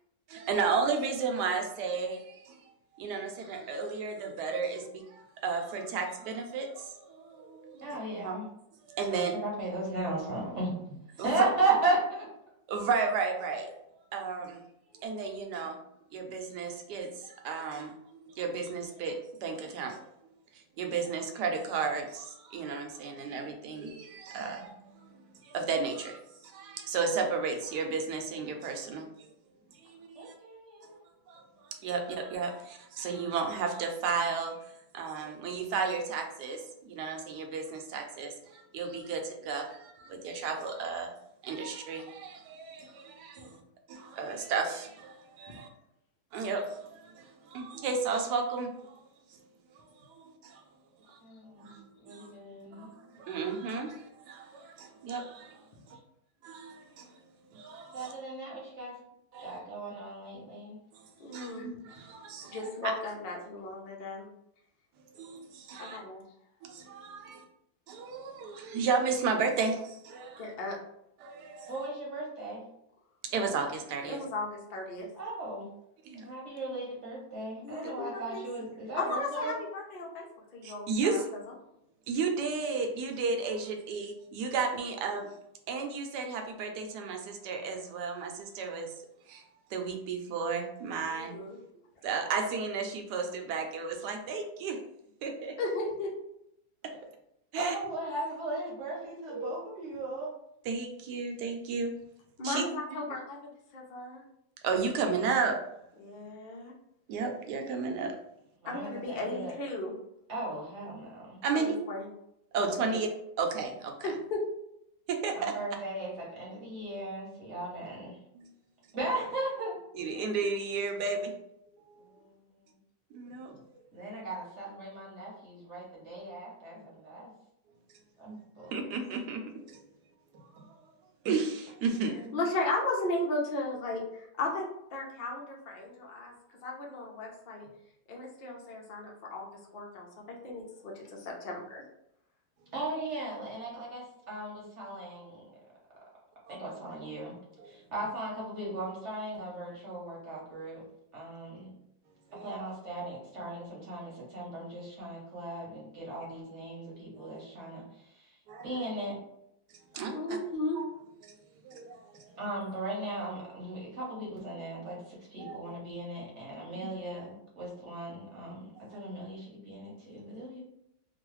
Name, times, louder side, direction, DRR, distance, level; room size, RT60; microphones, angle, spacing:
voice 1, 0.3-2.6 3.0-8.0 8.2-8.4 8.8-9.3 11.2-11.4 12.7-13.7 14.1-14.6 15.0-15.8 16.1-20.0 20.5-29.3 29.8-30.3 30.8-30.9 31.3-34.6 34.9-41.1 41.4-43.6 43.9-45.7 46.3-48.9 50.0-50.6 51.1-51.2 51.6-56.0 56.4-57.1 57.5-58.1 59.3-59.6 60.9-62.9 65.2-66.0 66.6-67.4 67.9-70.5 71.2-71.8 73.2-74.2 76.0-76.3 77.8-77.9 80.6-81.3 82.1-85.3 85.7-88.9 89.3-89.4 89.7-91.3 92.0-94.8 95.2-95.6 97.5-97.8 99.3-99.6 100.6-101.9 102.4-102.6 104.6-105.6 107.1-108.1 111.4-111.8 112.5-113.1 113.4-114.1 115.1-115.6 118.3-118.5 119.9-121.3 123.1-123.8 128.3-128.4 128.7-129.8 130.3-130.7 131.2-132.2 146.5-146.6 147.6-147.8 152.3-152.5 157.2-157.4 158.5-158.8 159.9-160.4 160.7-160.9 161.2-161.4 161.6-162.3 165.4-165.7 166.8-166.9 168.9-169.0, right 5 dB, 75° right, 4 dB, 1.1 m, -34 dB
voice 2, 7.8-8.5 9.1-10.8 11.2-12.3 14.9-15.0 30.2-31.0 51.2-51.7 52.0-52.9 57.9-58.9 59.4-60.8 71.7-72.6 75.1-75.7 76.1-79.6 97.5-100.3 108.6-109.5 110.3-111.4 115.3-118.2 118.9-119.8 122.1-122.3 123.9-127.3 128.2-128.3 128.6-128.9 132.1-132.3 142.7-145.5 146.5-147.4 147.6-150.8 151.1-151.7 152.4-157.8 158.2-158.3 158.6-159.2 162.4-170.6, right 2 dB, 55° right, -4 dB, 0.9 m, -36 dB
voice 3, 61.2-61.7 62.5-64.3 65.8-66.2 70.4-70.8 74.1-75.1 77.6-78.4 78.9-80.2 80.5-81.2 91.1-91.6 95.6-96.1 102.4-104.2 106.0-106.7 108.7-109.9 111.5-112.1 112.7-113.0 114.0-114.4 119.9-120.4 132.3-136.3 136.6-137.7 138.1-141.8 160.1-160.8, left 2 dB, 85° left, -1 dB, 0.4 m, -35 dB
3.0 x 2.2 x 3.0 m, 0.79 s
omnidirectional pair, 1.8 m